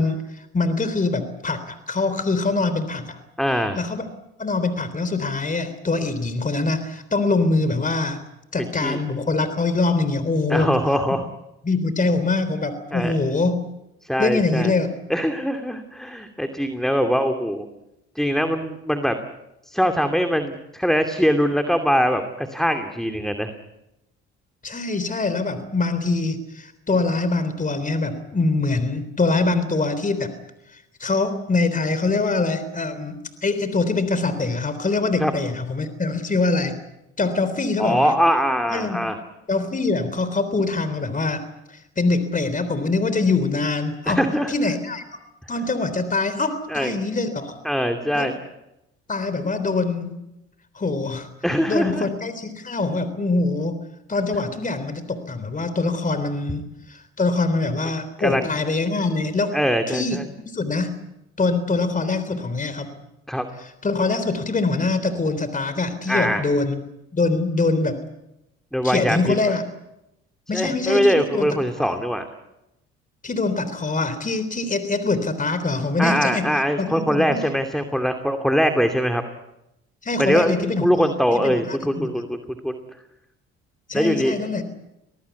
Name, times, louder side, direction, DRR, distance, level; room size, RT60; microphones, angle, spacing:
voice 1, 0.0-3.2 3.8-4.0 4.4-8.2 8.5-10.7 11.6-13.6 14.2-14.9 24.6-30.3 30.7-36.7 37.2-38.1 38.7-39.0 39.5-44.2 44.5-45.2 45.5-47.6 48.1-48.4 49.1-50.2 50.8-51.3 51.7-53.8 54.1-59.6 59.9-60.9 61.4-62.9 63.8-66.8 67.1-68.0 68.8-69.6 70.5-71.5 71.8-71.9 73.2-76.5 76.8-77.5 80.0-82.1 83.9-84.6, left 3 dB, 25° left, 12 dB, 3.6 m, -24 dB
voice 2, 3.4-3.8 8.8-9.0 10.5-11.3 12.9-13.2 14.0-14.7 15.1-17.7 18.1-19.2 19.6-23.5 35.2-35.3 37.8-39.2 44.1-44.5 46.7-47.0 47.6-48.3 51.4-52.1 58.2-58.5 59.5-60.2 63.3-63.5 66.1-66.4 68.7-69.3 70.5-72.3 76.0-79.2 80.2-82.8 83.9-84.5, equal, ahead, 6 dB, 2.6 m, -22 dB
25.0 x 19.5 x 8.3 m, 0.87 s
supercardioid pair, 75°, 30 cm